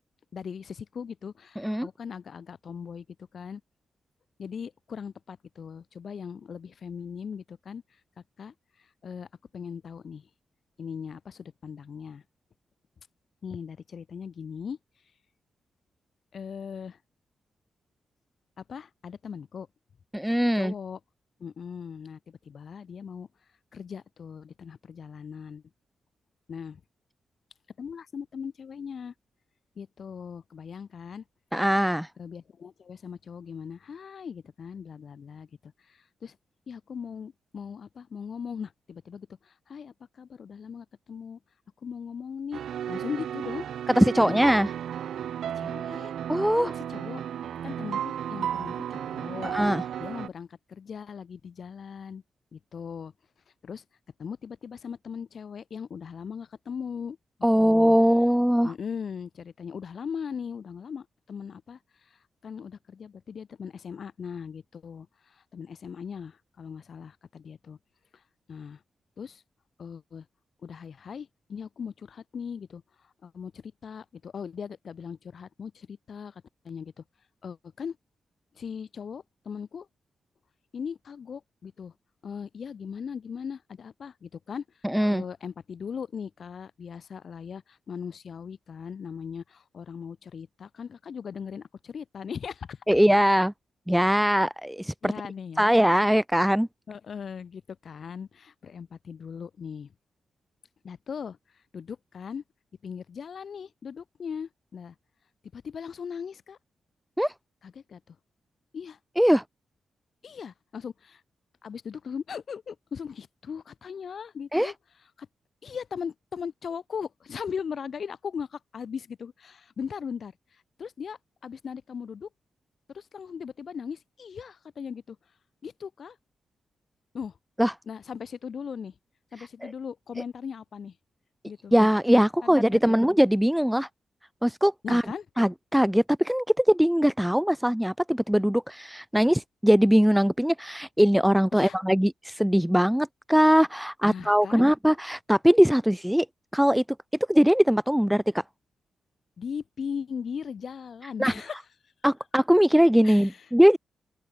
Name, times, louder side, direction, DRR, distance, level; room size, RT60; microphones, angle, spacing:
voice 1, 0.3-3.0 3.3-3.6 4.4-7.8 8.4-8.5 9.0-9.3 9.5-10.3 10.8-12.2 13.4-14.8 16.3-17.0 18.6-19.7 20.5-21.0 21.4-23.3 23.7-25.6 26.5-26.8 27.8-29.1 29.8-31.2 32.2-36.4 36.7-41.4 41.8-43.7 44.1-44.5 45.6-46.1 46.6-47.2 47.6-49.5 50.0-52.2 52.5-53.1 53.6-53.8 54.2-57.2 57.6-57.9 58.6-61.8 62.4-67.8 68.5-68.8 69.2-69.4 69.8-70.2 70.6-72.8 73.2-77.0 77.4-78.0 78.5-79.9 80.7-81.9 82.2-84.6 85.1-92.8 95.0-95.8 96.9-99.9 100.8-101.4 101.7-102.4 102.8-104.9 105.5-106.6 107.6-108.2 108.7-109.0 110.2-111.2 111.6-114.7 115.2-115.3 115.6-120.3 120.8-122.3 122.9-125.2 125.6-126.2 127.1-127.4 127.9-128.9 129.3-130.9 131.5-131.7 132.4-133.0 134.8-135.2 141.5-141.8 144.0-144.7 149.4-151.6 153.0-153.4, left 6 dB, 45° left, 3.0 m, -39 dB
voice 2, 1.6-1.9 20.1-20.7 31.5-32.1 44.0-44.7 46.3-46.7 49.4-49.8 57.4-58.7 84.8-85.2 92.9-93.5 93.9-95.1 95.6-96.7 107.2-107.3 109.2-109.4 114.5-114.7 127.6-127.7 129.6-129.7 131.7-133.9 134.4-135.0 135.4-146.3 146.5-146.8 147.3-148.4 151.2-151.3 152.0-153.8, equal, ahead, 0.4 m, -21 dB
sound 1, 42.5-50.3, right 9 dB, 75° right, 0.4 m, -34 dB
open air
wide cardioid pair, 175°, 0 cm